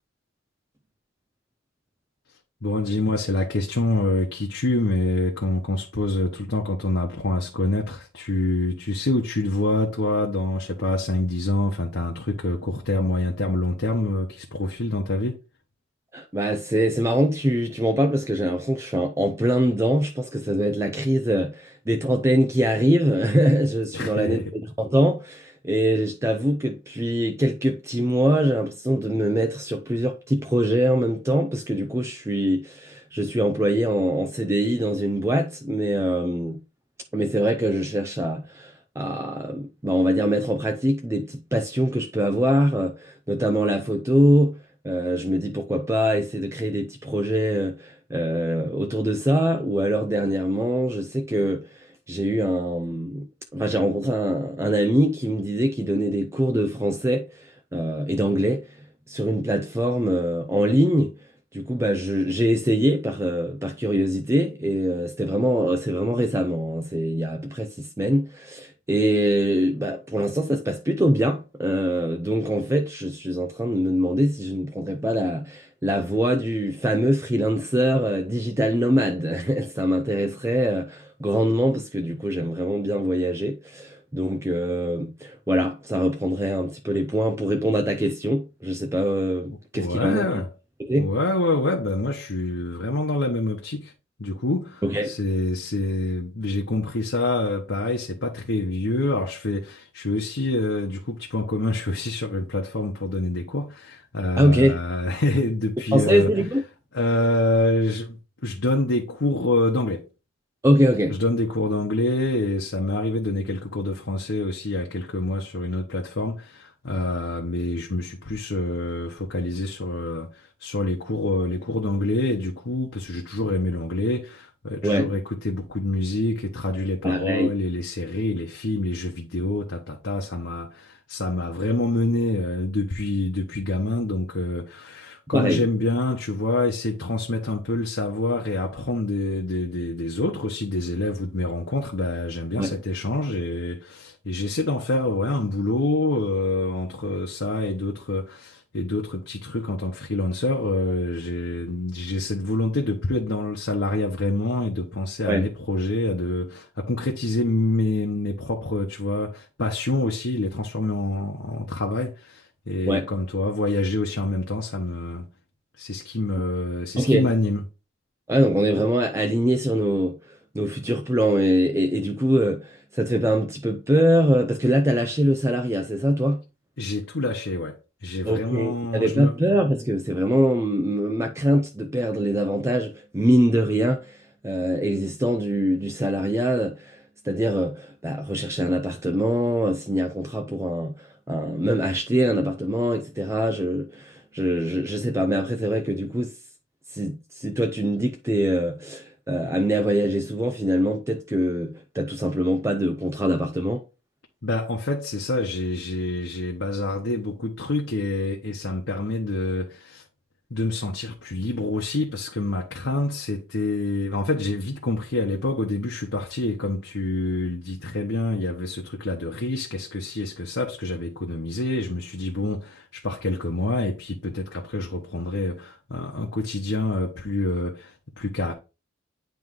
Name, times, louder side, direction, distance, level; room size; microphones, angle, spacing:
voice 1, 2.6-15.4 23.9-24.5 89.7-90.5 91.0-93.9 94.2-106.3 106.9-108.2 108.4-110.1 111.1-165.3 165.8-167.6 176.8-177.8 178.0-179.3 204.4-210.0 210.5-228.5, left 2 dB, 90° left, 0.9 m, -26 dB
voice 2, 16.1-36.6 37.1-51.7 52.1-53.3 53.5-58.6 59.1-61.2 61.5-90.2 90.8-91.1 94.8-95.1 104.4-104.8 105.9-106.6 110.6-111.2 124.8-125.1 127.0-127.5 135.3-135.6 142.6-142.7 155.3-155.5 162.9-163.1 167.0-167.3 168.3-176.4 178.3-184.2 184.4-196.3 196.9-203.8, equal, 15° right, 0.5 m, -23 dB
9.2 x 3.1 x 3.7 m
head